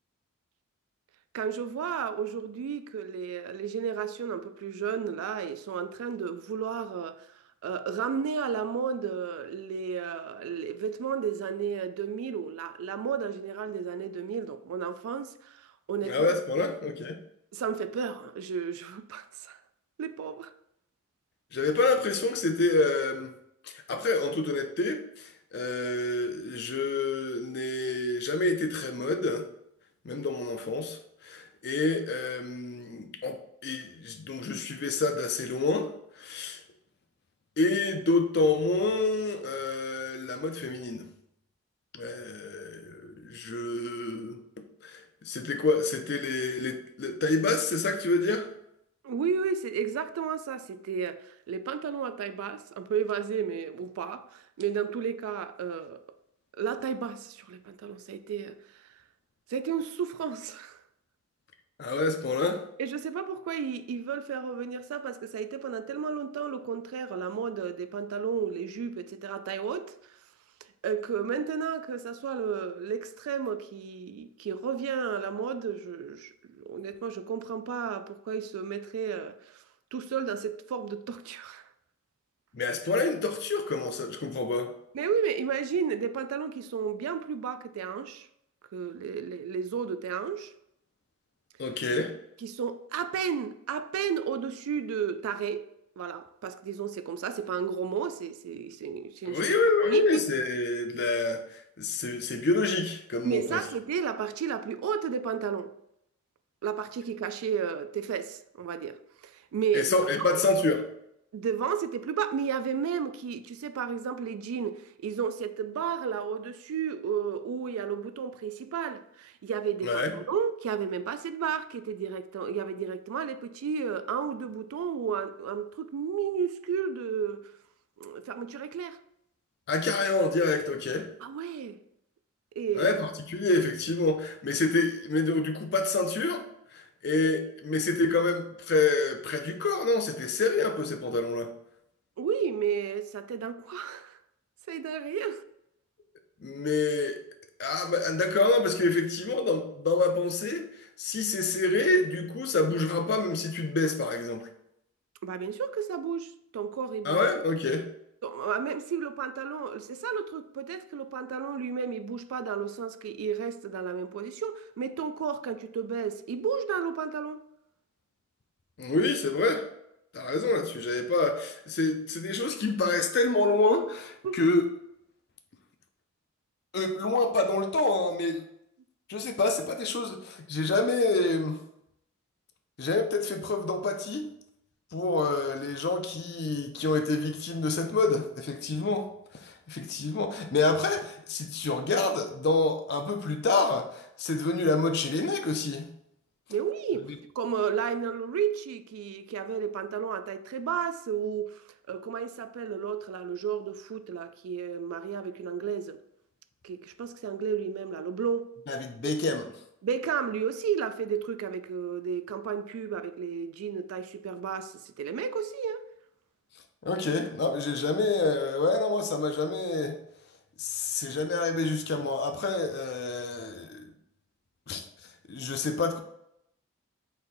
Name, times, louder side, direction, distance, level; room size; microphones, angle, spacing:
voice 1, 1.3-7.3 7.6-16.3 17.5-19.6 20.0-20.5 49.0-56.0 56.6-58.6 59.5-60.8 62.8-69.9 70.8-79.4 79.9-81.6 84.9-88.3 88.7-90.5 92.4-95.7 96.0-99.5 99.8-100.1 103.2-105.7 106.6-109.9 110.2-110.4 111.3-127.5 128.0-129.0 131.2-131.8 132.6-133.0 142.2-144.2 144.7-145.4 155.2-157.2 158.2-167.4 174.2-174.4 196.5-201.6 201.9-206.0 206.6-208.5 209.0-209.1 209.8-215.9, right 7 dB, 85° right, 0.3 m, -32 dB
voice 2, 16.0-17.2 21.5-23.3 23.9-29.4 30.0-33.4 33.6-35.9 36.2-36.6 37.6-41.0 41.9-44.4 44.8-45.0 45.3-48.5 61.8-62.6 82.5-84.7 91.6-92.1 99.3-103.6 109.7-110.8 119.8-120.1 129.7-131.1 132.8-136.4 136.7-141.5 146.4-147.2 147.6-150.7 151.0-154.5 157.0-157.9 168.8-169.7 170.1-174.6 176.7-178.4 179.1-181.6 182.8-184.3 184.9-189.1 189.3-195.9 208.7-209.5 216.8-220.0 220.6-223.9 224.7-224.8 225.3-226.0, left 3 dB, 50° left, 0.4 m, -27 dB
4.1 x 2.6 x 3.9 m
head